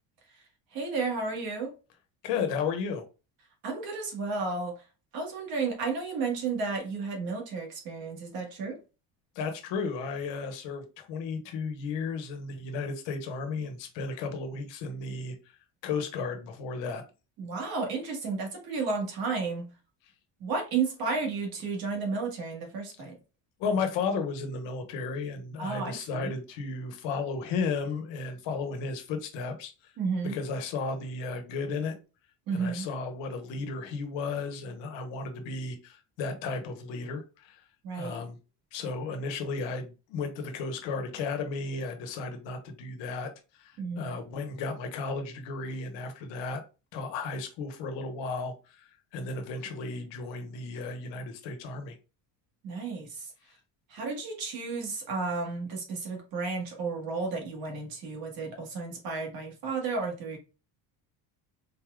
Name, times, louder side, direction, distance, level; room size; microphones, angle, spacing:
voice 1, 0.7-1.7 3.6-4.7 5.1-8.8 17.4-19.7 20.4-23.1 25.6-26.3 30.0-30.3 32.5-32.9 37.8-38.2 43.8-44.2 52.6-53.3 53.9-60.4, right 4 dB, 50° right, 1.5 m, -32 dB
voice 2, 2.2-3.0 9.3-15.4 15.8-17.0 23.6-29.9 30.2-31.9 32.5-37.6 37.9-38.4 38.7-43.3 43.6-46.6 46.9-51.9, left 4 dB, 75° left, 1.2 m, -34 dB
4.2 x 3.5 x 2.3 m
cardioid pair, 180°, 44 cm